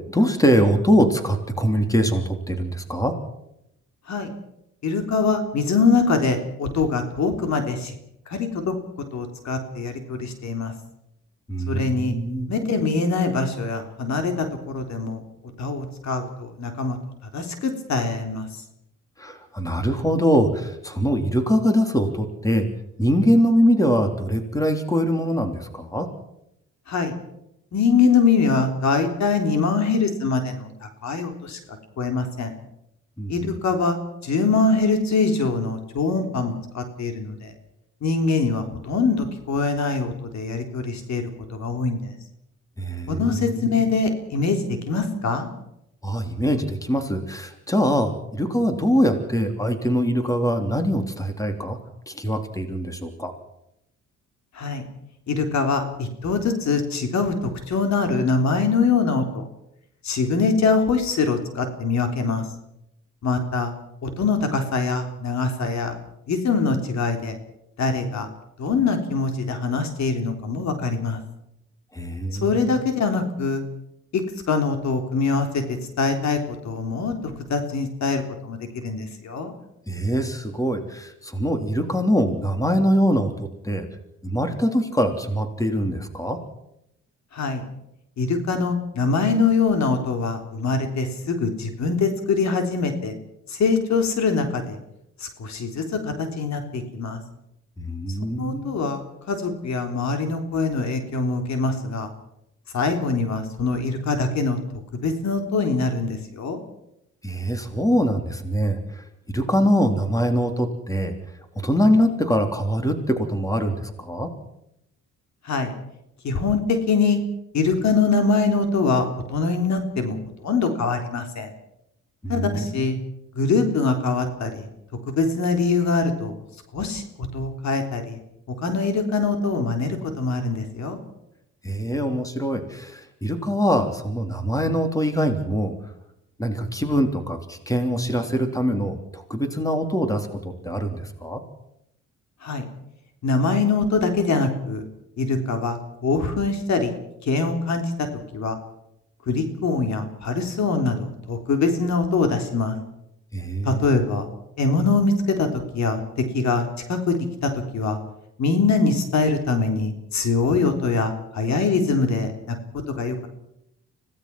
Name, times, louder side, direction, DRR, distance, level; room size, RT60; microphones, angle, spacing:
voice 1, 0.1-3.1 11.5-12.5 19.2-22.6 23.0-26.1 33.2-33.3 42.8-43.9 46.0-51.8 52.1-53.3 71.9-72.9 79.9-83.8 84.2-86.4 97.8-98.7 107.2-109.0 109.3-111.1 111.6-114.3 122.2-122.9 131.6-135.7 136.4-141.4 153.3-153.8, equal, 10° left, 6 dB, 3.3 m, -23 dB
voice 2, 4.8-8.0 8.3-8.8 9.1-10.7 11.7-12.2 12.5-15.2 15.6-17.0 17.3-18.6 26.9-27.1 27.7-31.6 32.0-32.5 33.3-34.0 34.2-37.5 38.0-42.1 43.1-45.5 54.5-54.8 55.3-59.4 60.0-62.4 63.2-63.7 64.0-66.0 66.3-67.3 67.8-68.3 68.6-71.2 72.4-73.6 74.1-78.6 78.8-79.5 87.3-87.6 88.2-93.1 93.5-94.8 95.2-97.2 98.4-102.1 102.7-104.6 104.9-106.6 115.4-115.7 116.2-117.2 117.5-121.5 122.3-123.0 123.4-124.7 125.1-126.3 126.7-128.2 128.6-131.0 142.4-142.6 143.2-144.8 145.2-146.9 147.2-148.1 148.3-148.6 149.3-152.8 153.6-154.3 154.6-155.5 155.7-156.0 156.3-157.2 157.4-158.0 158.4-162.6 163.0-163.3, left 4 dB, 65° left, 6 dB, 3.6 m, -23 dB
26.0 x 17.5 x 6.1 m, 0.81 s
cardioid pair, 90°, 30 cm